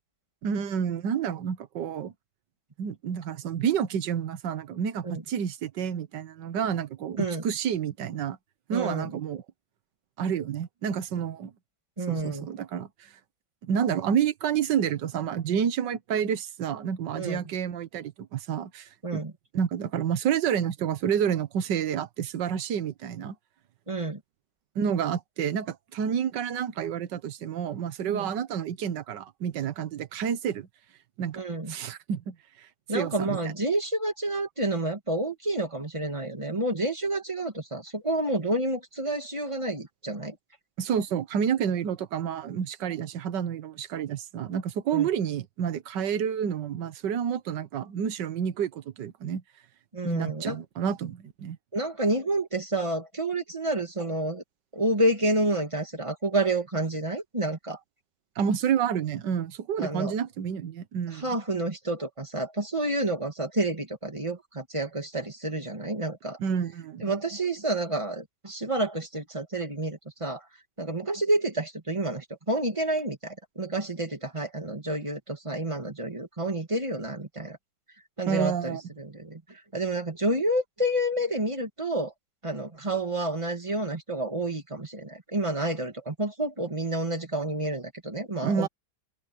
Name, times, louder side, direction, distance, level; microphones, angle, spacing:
voice 1, 0.4-2.1 2.8-8.4 8.7-9.4 10.2-11.5 12.1-13.1 13.6-19.2 19.5-23.4 24.8-30.7 31.2-31.4 31.7-32.7 32.9-33.4 40.8-49.4 50.0-51.6 58.4-61.3 66.4-67.1 78.3-78.8 88.4-88.7, right 8 dB, 70° right, 1.7 m, -29 dB
voice 2, 8.7-9.2 12.0-12.5 17.1-17.4 19.0-19.3 23.9-24.2 28.1-28.3 31.3-31.7 32.9-40.4 44.9-45.1 49.9-50.6 51.7-54.4 54.7-57.8 59.8-60.1 61.1-66.4 67.0-70.5 70.8-77.6 78.2-82.1 82.4-88.7, right 1 dB, 15° right, 2.4 m, -29 dB
omnidirectional pair, 2.0 m